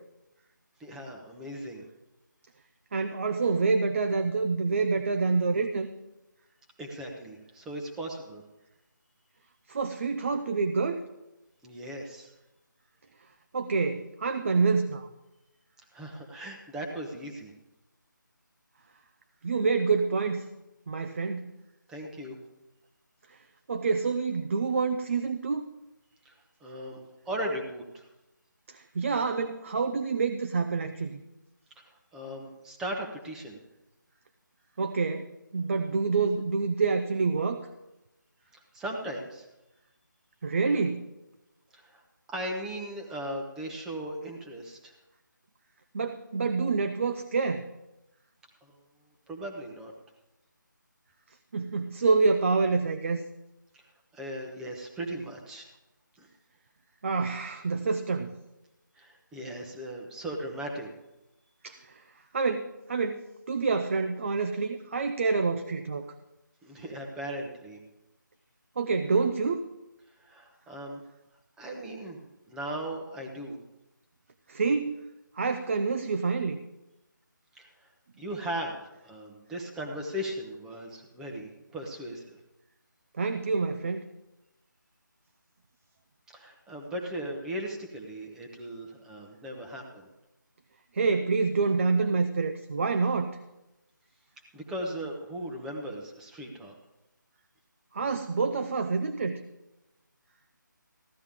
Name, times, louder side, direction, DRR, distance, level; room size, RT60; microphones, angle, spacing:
voice 1, 0.8-1.8 6.8-8.4 11.6-12.3 15.9-17.5 21.9-22.4 26.2-28.1 31.8-33.6 38.5-39.5 41.7-42.0 42.3-44.9 48.6-48.8 49.3-49.9 53.7-53.8 54.1-55.7 56.2-56.3 59.0-60.9 66.6-67.8 70.2-71.0 71.6-73.6 77.5-77.7 78.2-78.8 79.0-82.4 86.3-90.1 94.5-96.7, right 1 dB, 5° right, 1 dB, 0.9 m, -38 dB
voice 2, 2.9-5.9 9.7-11.0 13.5-15.1 19.4-20.5 20.9-21.5 23.3-23.4 23.7-25.7 28.7-31.2 34.8-37.7 40.4-41.1 45.9-47.6 51.5-53.2 57.0-58.3 61.6-62.0 62.3-63.2 63.5-66.1 68.8-69.6 74.5-75.1 75.4-76.6 83.2-84.0 90.9-93.3 97.9-99.4, right 4 dB, 40° right, 7 dB, 0.7 m, -27 dB
15.5 x 12.0 x 3.6 m, 0.97 s
figure-of-eight pair, 160°, 11 cm